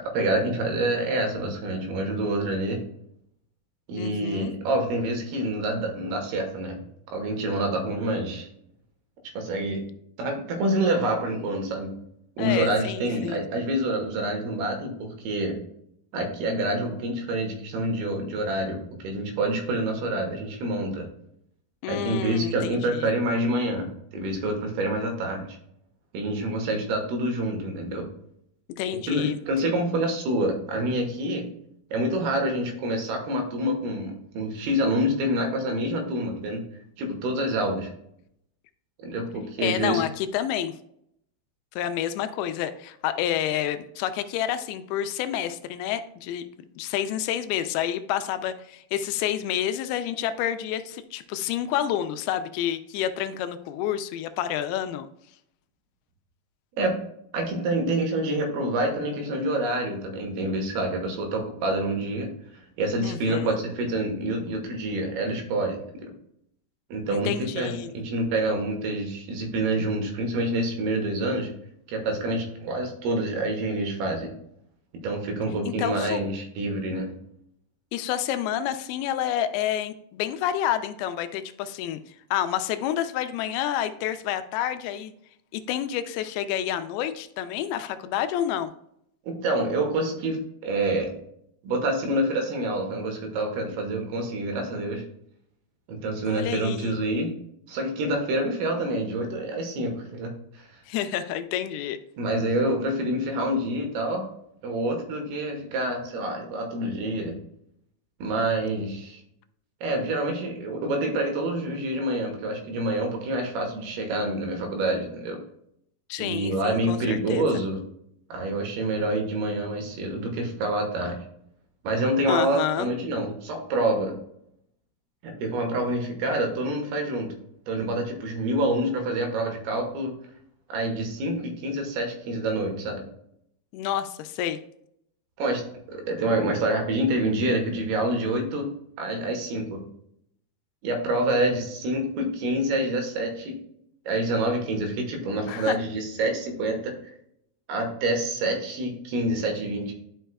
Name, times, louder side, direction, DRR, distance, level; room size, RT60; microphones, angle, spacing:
voice 1, 0.1-2.8 3.9-6.8 7.1-8.5 9.3-9.8 10.2-12.0 12.4-15.5 16.1-21.1 21.9-25.6 26.1-28.1 29.1-31.4 31.9-36.6 37.0-37.9 39.0-40.0 56.8-57.0 57.3-62.3 62.8-66.1 66.9-71.5 71.9-74.3 75.0-77.1 89.2-91.1 91.6-95.0 95.9-97.3 97.7-100.7 102.2-104.3 104.6-107.4 108.2-109.2 109.8-115.4 116.2-117.8 118.3-121.1 121.8-124.2 125.2-127.3 127.7-130.1 130.7-133.1 135.4-135.6 135.9-138.7 139.0-139.8 140.8-143.5 144.1-146.9 147.7-149.9, right 1 dB, 90° right, 3 dB, 3.2 m, -27 dB
voice 2, 4.0-4.5 12.4-13.5 21.8-23.1 28.7-29.4 39.6-40.8 41.7-46.5 46.8-55.1 63.0-63.6 67.1-67.9 75.7-76.2 77.9-82.0 82.3-85.1 85.5-88.7 96.3-97.0 100.9-102.0 116.1-117.4 122.3-122.9 133.7-134.6 145.5-145.8, left 10 dB, 85° left, 10 dB, 2.4 m, -29 dB
11.0 x 5.4 x 2.3 m, 0.74 s
omnidirectional pair, 4.4 m